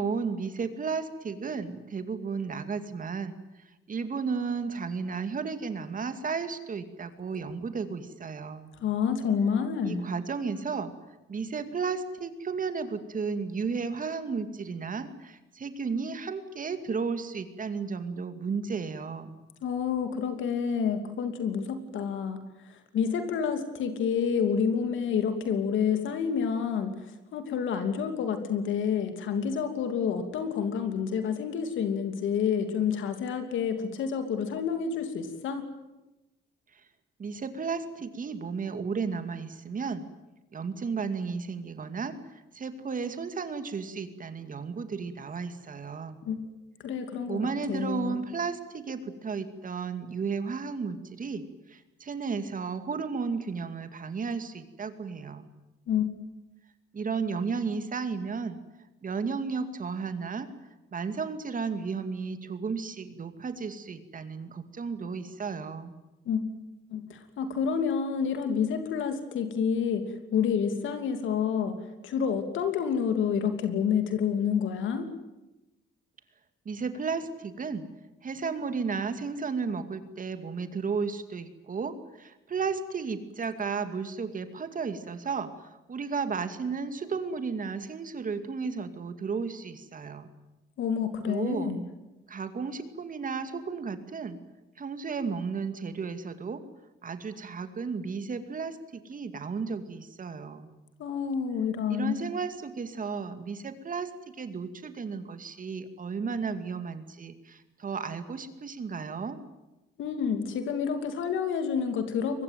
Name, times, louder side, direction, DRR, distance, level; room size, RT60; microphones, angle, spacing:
voice 1, 0.0-3.4 3.9-8.7 9.8-10.9 11.3-19.3 37.2-40.0 40.5-42.1 42.5-46.2 47.3-51.4 51.7-55.5 56.9-58.6 59.0-60.5 60.9-65.9 76.7-77.9 78.2-85.5 85.9-90.3 91.3-91.8 92.3-94.4 94.8-96.6 97.0-100.7 101.9-104.1 104.4-109.4, right 5 dB, 45° right, 10 dB, 2.5 m, -33 dB
voice 2, 8.8-10.0 19.6-22.4 22.6-26.9 27.3-35.7 46.2-46.4 46.8-48.2 55.9-56.0 66.3-66.4 66.9-70.0 70.3-71.7 72.0-75.1 90.8-91.8 101.0-102.2 110.0-112.4, left 7 dB, 75° left, 8 dB, 2.9 m, -28 dB
23.5 x 21.0 x 9.3 m, 1.0 s
cardioid pair, 90°, 20 cm